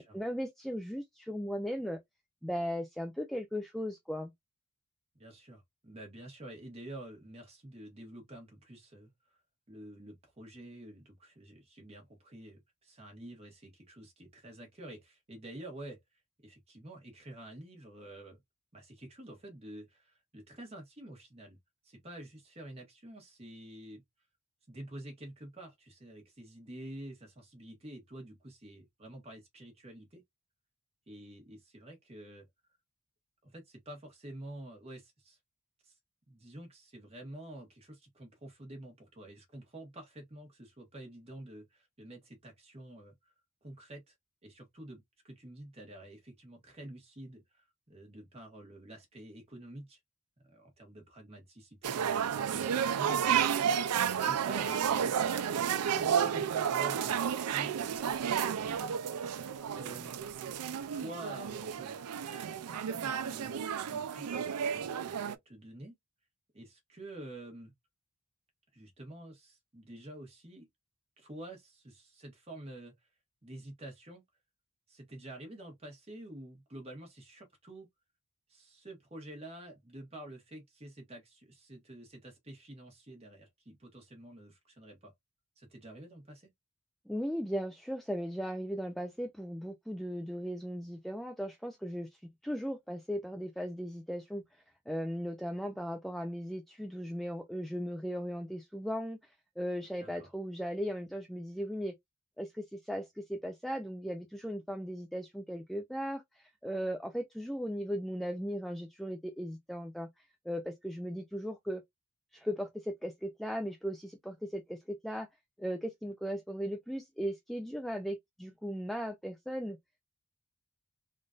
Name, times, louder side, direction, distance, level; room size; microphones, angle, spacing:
voice 1, 0.0-2.0 2.4-4.3 87.1-99.2 99.6-101.9 102.4-110.1 110.5-111.8 112.3-115.3 115.6-119.8, equal, ahead, 0.3 m, -37 dB
voice 2, 5.1-9.4 9.7-16.0 16.4-18.4 18.7-21.6 21.8-24.0 24.7-30.2 31.1-32.5 33.4-35.4 35.8-35.9 36.3-43.3 43.6-44.1 44.4-50.0 50.5-58.1 58.5-58.8 59.7-60.2 60.9-62.0 62.7-65.9 66.5-67.7 68.7-70.7 71.2-72.9 73.4-74.2 74.9-77.9 78.5-85.1 85.6-86.5 100.0-100.3, right 1 dB, 30° right, 1.2 m, -49 dB
sound 1, 51.8-65.4, right 8 dB, 85° right, 0.4 m, -32 dB
3.6 x 2.5 x 2.4 m
head